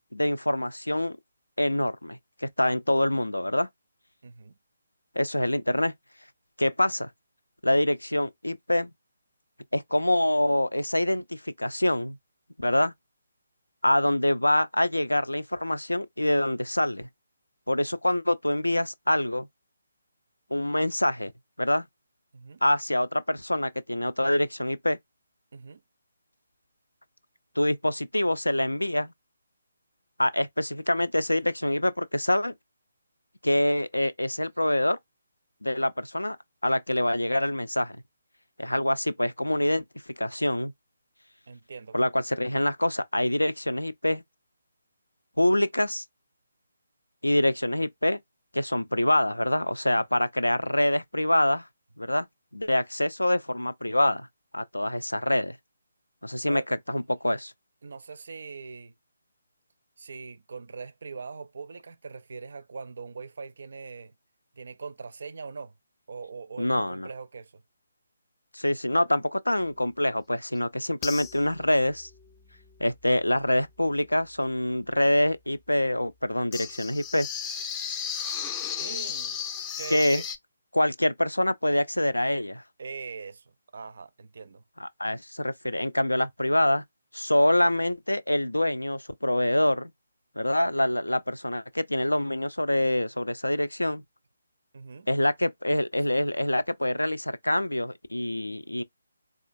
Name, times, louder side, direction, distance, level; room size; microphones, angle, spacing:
voice 1, 0.1-1.2 1.6-3.7 5.2-5.9 6.6-7.1 7.6-8.9 9.7-12.2 12.6-12.9 13.8-17.1 17.7-19.5 20.5-21.3 21.6-21.9 22.6-25.0 27.6-29.1 30.2-32.5 33.4-35.0 35.6-36.4 36.6-38.0 38.6-39.8 40.2-40.7 41.9-44.2 45.4-46.0 47.2-48.2 48.5-51.7 52.0-52.3 52.5-54.3 54.5-55.6 56.2-57.5 66.6-67.1 68.5-72.1 72.8-77.3 79.9-80.2 80.7-82.6 84.8-86.8 87.1-89.9 90.4-94.0 95.1-98.8, left 1 dB, 90° left, 0.4 m, -25 dB
voice 2, 4.2-4.6 22.3-22.6 25.5-25.8 41.5-42.0 56.5-56.7 57.8-58.9 60.0-64.1 64.6-65.7 66.1-67.6 78.1-78.4 78.8-79.4 79.8-80.3 82.8-84.6 94.7-95.1, right 5 dB, 55° right, 0.4 m, -41 dB
sound 1, 70.6-70.7 71.0-71.7 76.5-80.4, left 8 dB, 20° left, 0.5 m, -34 dB
4.2 x 2.4 x 2.5 m
figure-of-eight pair, 145°, 0 cm